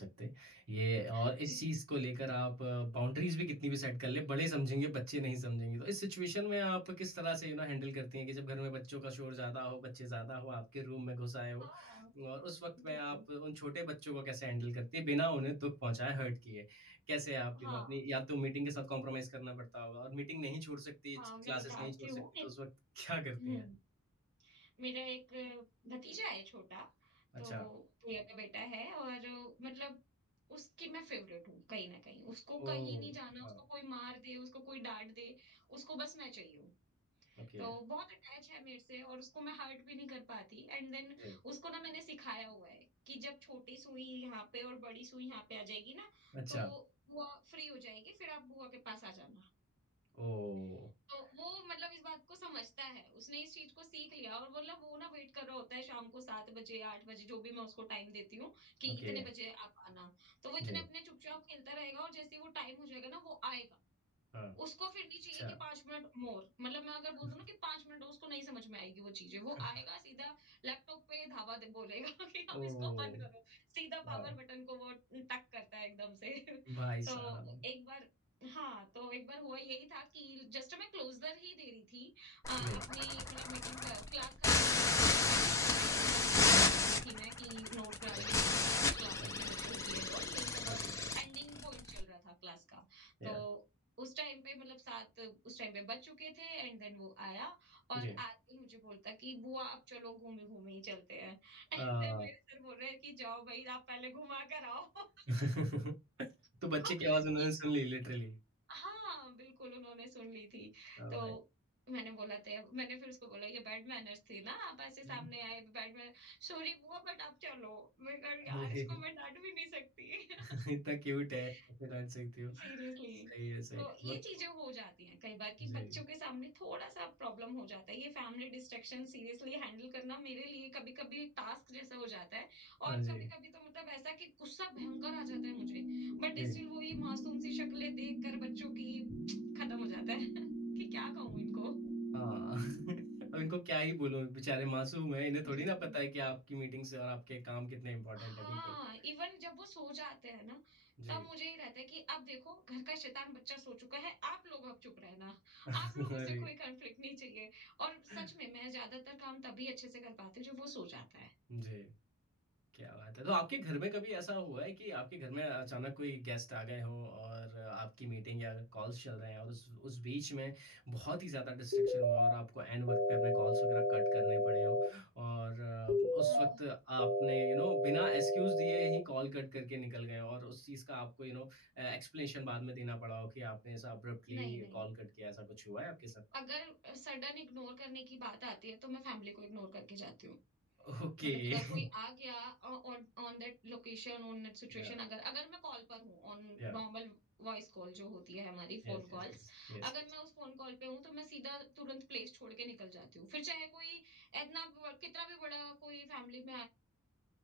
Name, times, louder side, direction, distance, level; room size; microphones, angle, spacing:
voice 1, 0.0-22.1 22.4-22.7 22.9-23.6 27.3-27.7 32.6-33.1 33.4-33.6 37.4-37.7 41.2-41.3 46.3-46.7 50.2-50.9 59.0-59.2 60.6-60.8 64.3-64.5 65.3-65.5 72.5-73.1 74.1-74.3 76.7-77.4 82.6-82.8 88.1-88.3 89.2-89.3 90.6-90.9 93.2-93.4 97.9-98.1 101.8-102.2 105.3-106.3 106.6-108.3 111.0-111.3 115.1-115.3 118.5-119.0 120.5-121.5 121.8-122.9 123.3-124.1 125.6-125.9 132.9-133.2 136.4-136.5 142.1-143.0 143.3-148.6 151.0-151.2 155.6-156.5 158.1-158.2 161.5-161.9 162.8-186.2 190.8-191.8 194.7-194.9 196.6-196.8 198.8-199.0 199.7-199.8, right 1 dB, 65° right, 1.3 m, -40 dB
voice 2, 1.1-1.6 11.6-12.1 12.8-13.2 17.6-18.0 21.1-22.4 23.4-23.7 24.4-30.0 30.5-36.7 37.3-49.5 51.1-63.7 64.5-78.1 78.4-88.5 88.8-93.6 94.0-105.2 106.8-107.5 108.7-111.4 111.9-120.5 121.3-121.6 122.5-140.5 140.8-141.8 145.4-145.9 148.1-161.3 176.2-176.6 184.3-184.9 186.3-190.4 191.2-206.6, right 2 dB, 50° right, 1.3 m, -47 dB
sound 1, 82.4-92.0, left 3 dB, 15° left, 0.5 m, -33 dB
sound 2, 134.8-143.5, right 1 dB, 30° right, 0.7 m, -43 dB
sound 3, 171.7-172.3 172.9-174.9 175.9-176.5 177.0-179.0, equal, 90° right, 1.8 m, -32 dB
3.3 x 2.3 x 2.9 m
head